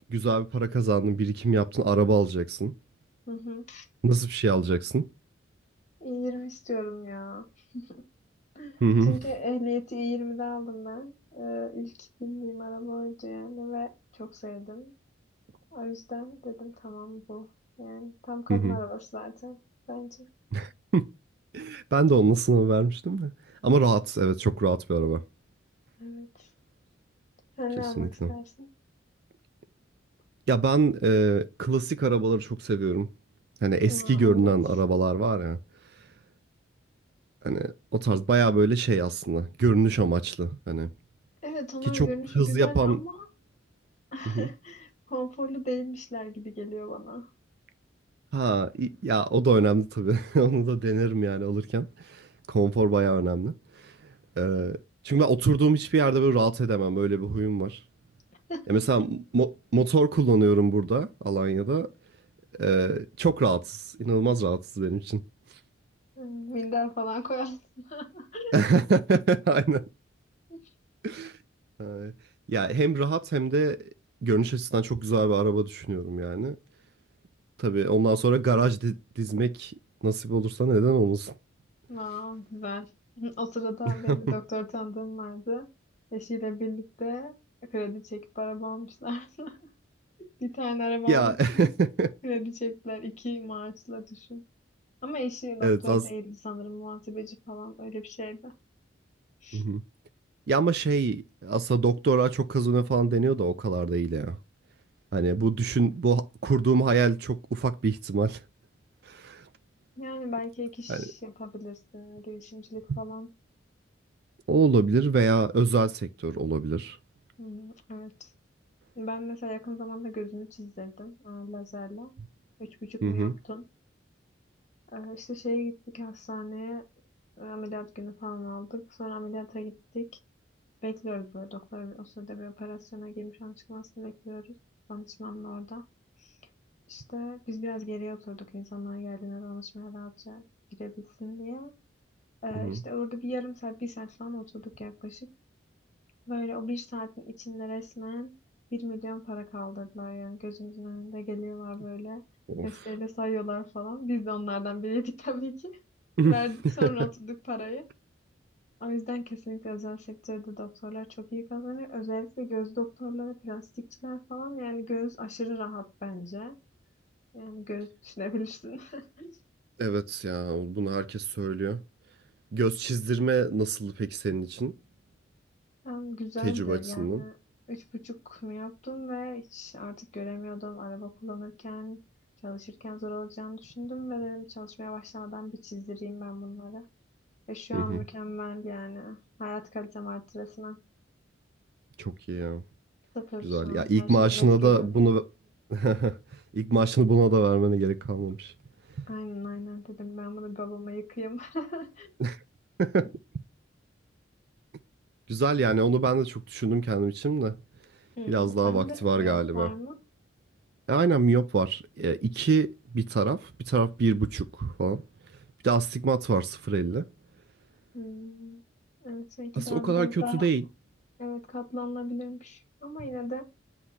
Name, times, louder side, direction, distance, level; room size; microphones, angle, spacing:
voice 1, 0.1-2.7 4.0-5.0 8.8-9.2 18.5-18.8 20.5-21.0 21.5-23.3 23.6-25.2 28.0-28.3 30.5-33.1 33.6-35.6 37.4-40.9 41.8-42.1 42.3-43.0 44.3-44.5 48.3-53.5 53.8-53.9 54.4-54.8 55.0-57.8 58.7-61.9 62.6-65.2 68.5-69.8 71.0-71.3 71.8-72.1 72.5-73.8 74.2-76.6 77.6-79.7 80.0-81.3 84.1-84.2 91.1-92.1 95.6-96.0 99.5-99.8 100.5-104.4 105.1-108.4 109.1-109.4 110.9-111.0 114.5-117.0 123.0-123.3 142.5-142.8 152.5-152.7 156.2-156.3 156.8-156.9 169.8-171.8 172.5-174.7 176.4-177.2 187.7-188.0 192.0-192.6 193.4-195.2 195.7-196.1 196.5-198.5 202.2-202.4 202.8-203.1 205.3-207.5 208.3-209.7 210.9-212.7 212.9-215.0 215.6-217.0 219.6-220.6, right 4 dB, 55° right, 0.4 m, -24 dB
voice 2, 3.3-3.9 6.0-7.4 7.7-8.0 8.5-14.9 15.7-17.5 17.8-19.6 19.9-20.3 26.0-26.5 27.6-28.7 33.8-34.5 41.4-43.3 44.1-47.3 58.5-58.7 66.2-68.5 70.5-70.6 81.9-82.9 83.2-85.7 86.1-87.3 87.7-89.6 90.2-91.7 92.2-94.4 95.0-98.5 99.4-99.6 110.0-113.3 117.4-118.3 119.0-122.1 122.6-123.6 124.9-126.8 127.4-130.0 130.8-134.5 134.9-135.8 136.9-140.4 140.8-141.7 142.4-145.3 146.3-148.3 148.7-152.2 152.6-155.8 156.2-157.9 158.8-163.6 164.0-166.6 167.3-169.4 175.8-177.3 177.7-182.0 182.4-186.8 187.5-190.8 193.1-194.9 199.1-202.1 208.2-210.0 217.9-218.6 219.0-220.5 221.2-223.4, left 1 dB, 40° left, 1.2 m, -36 dB
8.1 x 2.9 x 5.6 m
head